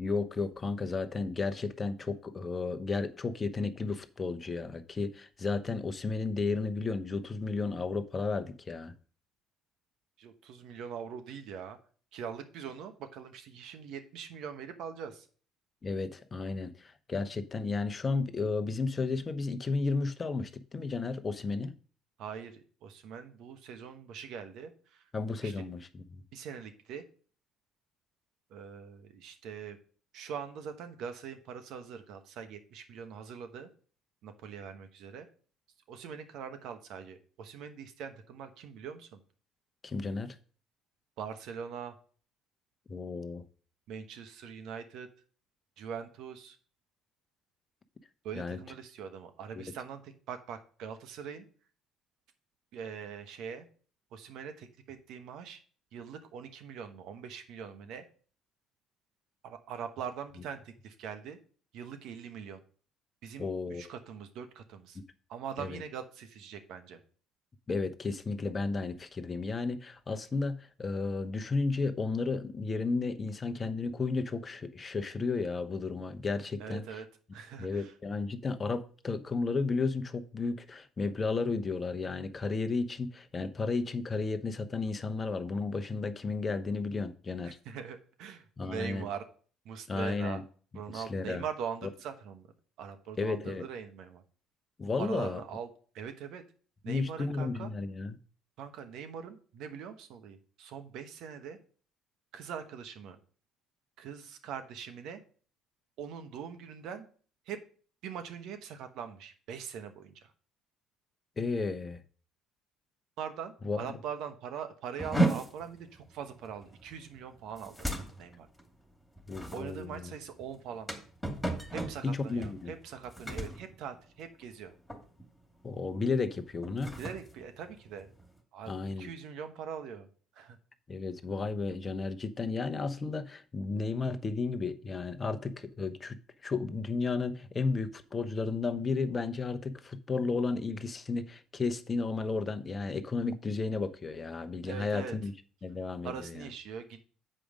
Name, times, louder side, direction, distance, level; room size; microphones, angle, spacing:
voice 1, 0.0-8.9 15.8-21.7 25.1-26.2 39.8-40.4 42.9-43.4 48.3-48.6 49.6-49.7 63.4-63.9 64.9-65.0 65.6-65.8 67.7-77.0 77.6-87.6 88.6-89.1 89.9-90.4 90.9-91.4 93.2-93.7 94.8-95.4 96.9-98.2 111.4-112.0 113.6-114.0 119.3-120.1 122.0-122.7 125.6-127.0 128.7-129.1 130.9-145.3 145.6-146.4, left 4 dB, 30° left, 0.8 m, -33 dB
voice 2, 10.2-11.8 12.1-15.3 22.2-25.0 25.4-25.5 26.3-27.0 28.5-29.8 30.1-33.7 34.2-35.3 35.9-39.2 41.2-42.0 43.9-45.1 45.8-46.6 48.2-51.5 52.7-53.7 54.1-55.6 55.9-58.0 59.4-61.4 61.7-62.6 63.2-65.0 65.3-67.0 76.6-77.1 77.3-77.9 87.4-89.2 89.6-90.4 90.7-92.5 92.8-94.2 95.0-95.7 95.9-96.4 96.8-97.7 98.6-101.6 102.3-103.2 104.0-105.2 106.0-107.1 107.5-107.6 108.0-110.3 113.2-117.8 118.2-118.5 119.5-120.9 121.7-124.7 127.0-128.1 128.5-130.1 130.3-130.6 144.6-145.2 146.0-147.0, right 7 dB, 70° right, 1.1 m, -42 dB
sound 1, 115.0-124.6 124.9-125.3 125.7-125.9 126.5-128.4, right 1 dB, 5° left, 2.4 m, -36 dB
7.7 x 5.1 x 5.0 m
hypercardioid pair, 65°, 0 cm